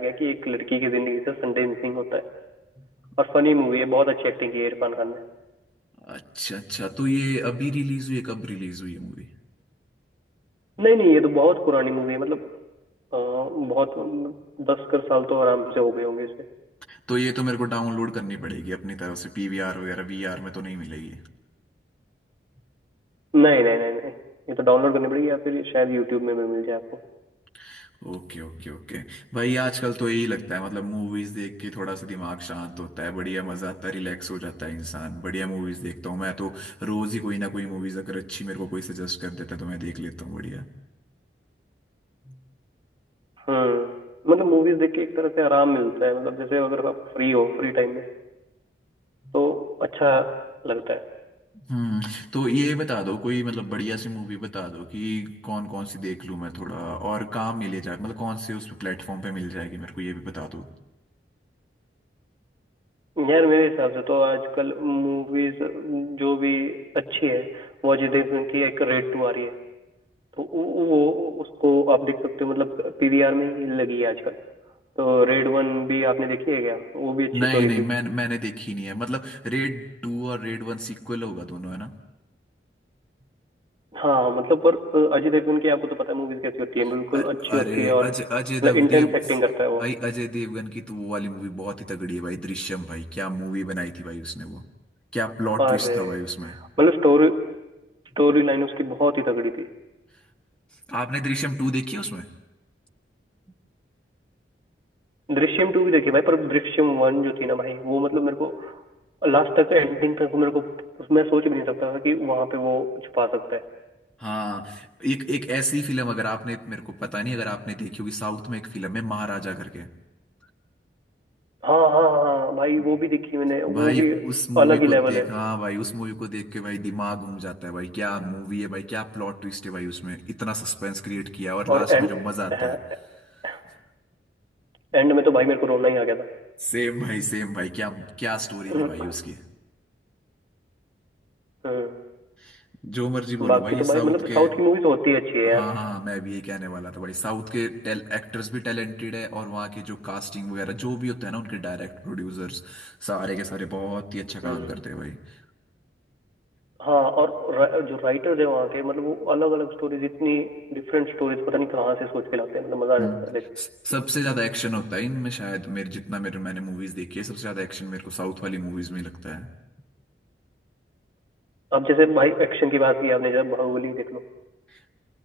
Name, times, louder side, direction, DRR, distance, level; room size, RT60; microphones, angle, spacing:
voice 1, 0.0-2.2 3.2-5.2 10.8-12.4 13.1-16.3 23.3-24.1 24.5-26.8 43.5-43.9 44.2-48.0 49.3-50.3 50.6-51.0 63.2-69.5 70.4-74.3 75.0-77.7 83.9-88.0 88.6-89.8 95.6-96.1 96.8-97.4 98.2-99.7 105.3-108.7 109.2-110.6 111.1-112.9 113.1-113.6 121.6-124.2 124.6-125.3 131.7-132.1 132.5-132.8 133.4-133.6 134.9-136.2 138.7-139.1 141.6-141.9 143.4-145.6 154.4-154.7 156.8-163.4 163.9-164.0 171.7-174.2, equal, 25° right, 5 dB, 1.7 m, -21 dB
voice 2, 6.1-9.3 16.9-21.2 27.5-40.7 42.2-42.4 49.2-49.3 51.5-60.7 77.3-81.9 87.1-89.1 89.8-94.6 95.1-96.6 100.9-102.3 114.2-119.9 122.8-122.9 123.7-132.8 133.4-133.5 136.6-139.4 142.4-144.5 145.4-155.4 163.0-163.2 163.6-169.5 174.7-174.8, equal, 5° left, 2 dB, 1.5 m, -30 dB
28.5 x 21.0 x 9.5 m, 0.99 s
head